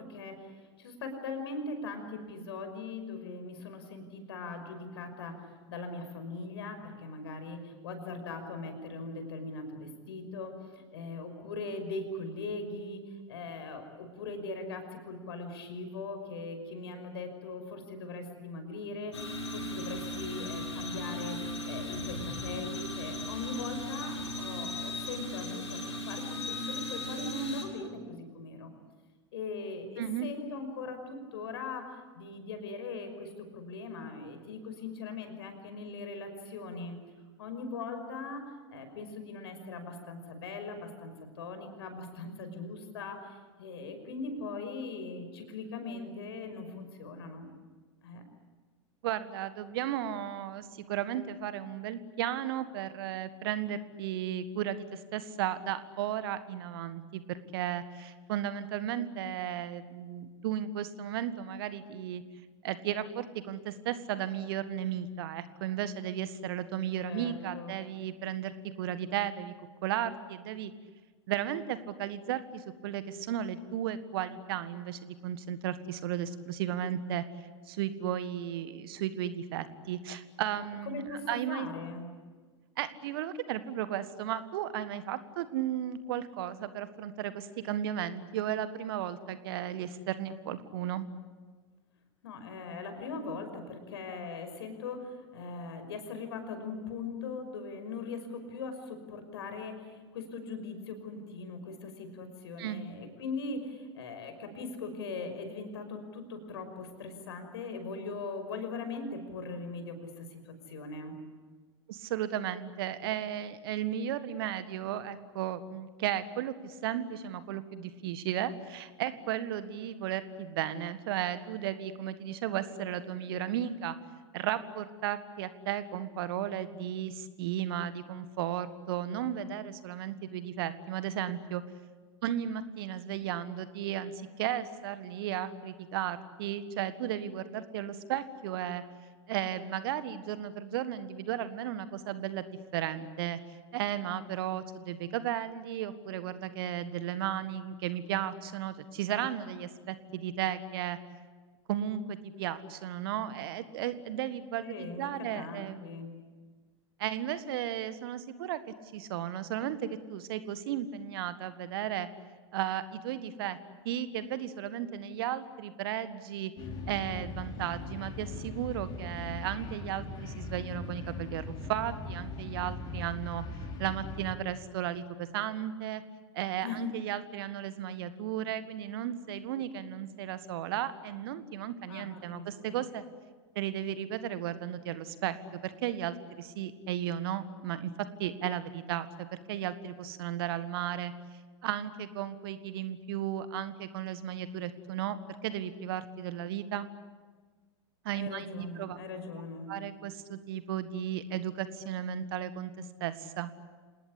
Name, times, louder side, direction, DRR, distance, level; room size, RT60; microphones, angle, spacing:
voice 1, 0.0-5.4 5.7-13.0 13.3-28.8 29.3-37.0 37.4-47.5 48.0-48.2 67.0-67.7 80.9-82.1 92.2-111.2 154.6-156.1 176.6-176.8 181.9-182.8 198.1-199.7, left 3 dB, 60° left, 7 dB, 5.5 m, -40 dB
sound 1, 19.1-27.6, left 1 dB, 75° left, 7.8 m, -37 dB
voice 2, 30.0-30.3 49.0-62.2 62.6-69.5 69.8-70.7 71.3-77.2 77.7-81.7 82.8-91.1 102.6-102.8 111.9-123.9 124.3-131.6 132.2-138.8 139.3-142.4 142.7-143.4 143.7-151.0 151.7-155.8 157.0-158.6 158.9-162.1 162.5-163.6 163.8-166.5 166.9-173.4 173.8-176.0 176.3-183.0 183.5-191.1 191.6-195.2 195.4-196.9 198.0-199.0 199.7-203.5, right 10 dB, 55° right, 13 dB, 1.6 m, -35 dB
sound 2, 166.6-174.3, left 3 dB, 30° left, 5.5 m, -40 dB
27.5 x 19.5 x 10.0 m, 1.4 s
figure-of-eight pair, 95°, 15 cm